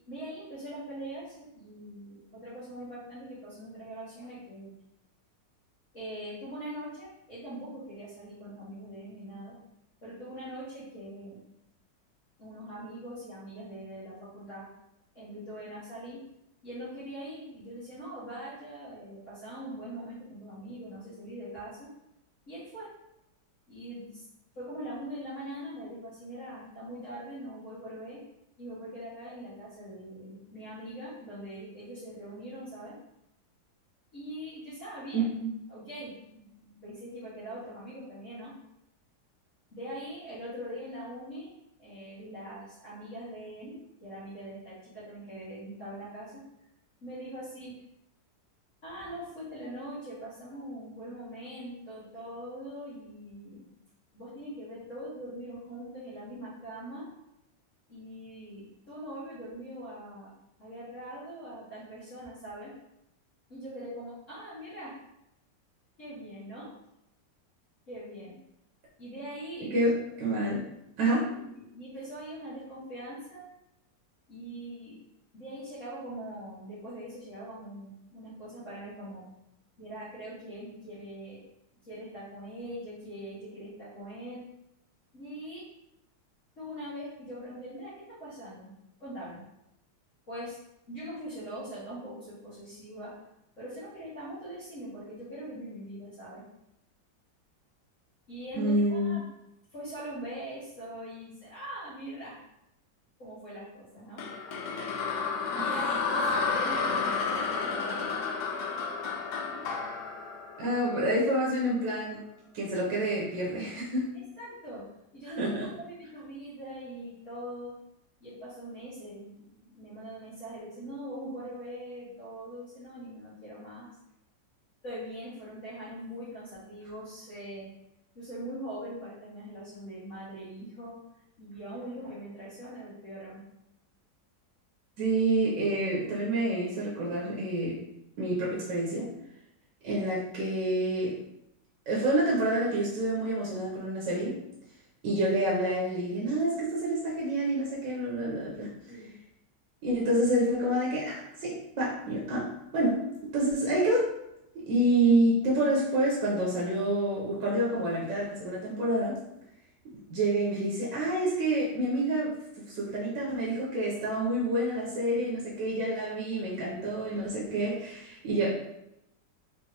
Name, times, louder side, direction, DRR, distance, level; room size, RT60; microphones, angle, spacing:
voice 1, 0.1-4.7 5.9-9.5 10.0-11.4 12.4-14.7 15.1-16.2 16.6-21.9 22.5-22.9 23.7-24.2 24.5-28.2 28.6-33.0 34.1-35.3 35.7-38.5 39.7-41.5 41.8-46.4 47.0-47.7 48.8-53.6 54.1-57.1 57.9-60.3 60.6-62.7 63.5-65.0 66.0-66.7 67.9-68.4 69.0-69.8 71.2-73.4 74.3-75.0 75.3-79.3 79.8-81.4 81.9-84.4 85.1-85.6 86.6-88.7 89.0-89.4 90.3-90.6 90.9-93.1 93.6-96.4 98.3-99.3 99.7-102.4 103.2-104.3 105.5-108.1 109.3-109.7 114.1-115.5 115.8-117.8 118.2-123.9 124.8-127.7 128.1-131.0 131.4-133.4 148.9-149.1, right 1 dB, 45° left, -11 dB, 1.7 m, -42 dB
voice 2, 35.1-35.5 69.7-69.9 70.2-70.6 71.0-71.3 98.6-99.2 105.5-105.6 110.6-112.2 112.5-114.1 115.4-115.7 135.0-137.8 138.2-139.1 139.8-141.2 141.9-144.4 145.0-148.7 149.8-154.1 154.5-159.2 160.1-162.3 162.7-168.5, right 1 dB, 75° right, -5 dB, 1.5 m, -28 dB
sound 1, 104.2-111.4, left 4 dB, 70° left, 1.1 m, -31 dB
4.0 x 3.5 x 2.8 m, 0.84 s
omnidirectional pair, 1.9 m